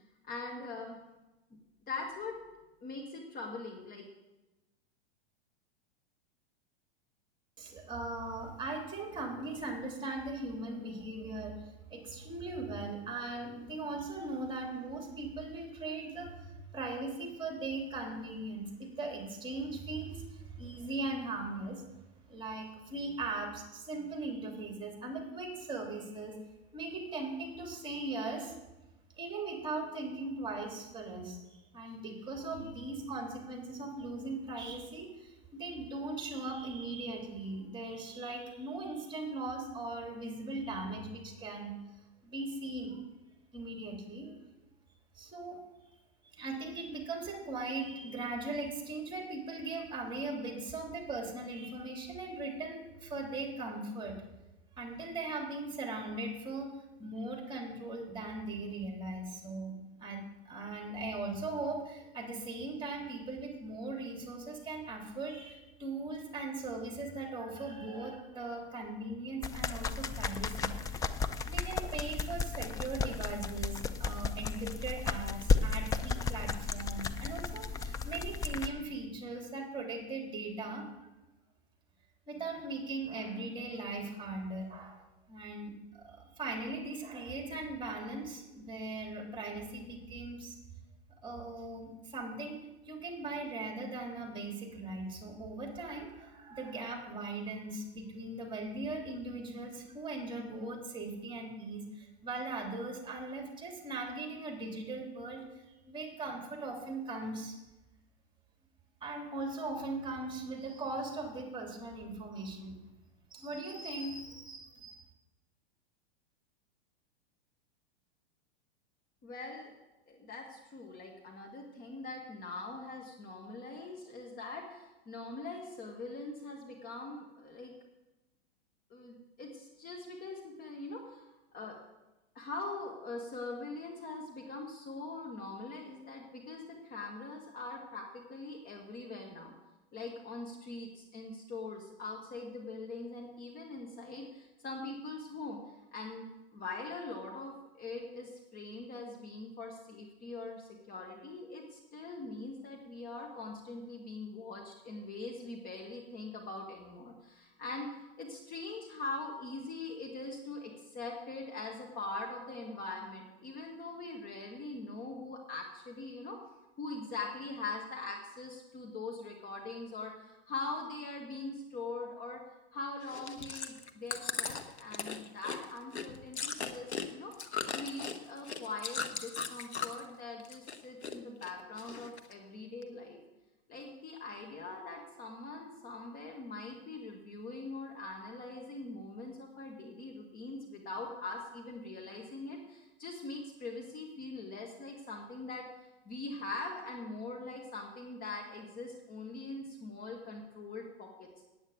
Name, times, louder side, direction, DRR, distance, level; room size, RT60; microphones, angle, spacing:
voice 1, 0.2-1.0 1.9-2.4 2.8-4.0 119.2-119.7 120.1-127.7 128.9-131.2 131.5-131.8 132.3-139.5 139.9-145.6 145.9-146.3 146.5-166.4 166.8-172.4 172.7-177.3 177.7-183.2 183.7-195.6 196.0-201.3, left 3 dB, 30° left, 1 dB, 1.7 m, -42 dB
voice 2, 7.6-21.8 22.3-26.4 26.7-28.5 29.2-31.4 31.7-41.8 42.2-43.0 43.5-44.3 45.1-45.6 46.3-54.2 54.8-56.7 57.0-59.7 60.0-70.7 71.5-80.9 82.3-85.0 85.3-90.5 91.2-105.4 105.9-107.5 109.0-112.8 113.3-115.0, right 2 dB, 15° right, 1 dB, 3.2 m, -39 dB
sound 1, 69.4-78.7, left 5 dB, 10° left, 0.4 m, -34 dB
Chewing mastication, 173.0-180.1 180.4-181.1 181.4-182.3 182.8-182.9, left 6 dB, 90° left, 1.1 m, -38 dB
9.0 x 8.8 x 7.9 m, 1.0 s
hypercardioid pair, 105°, 32 cm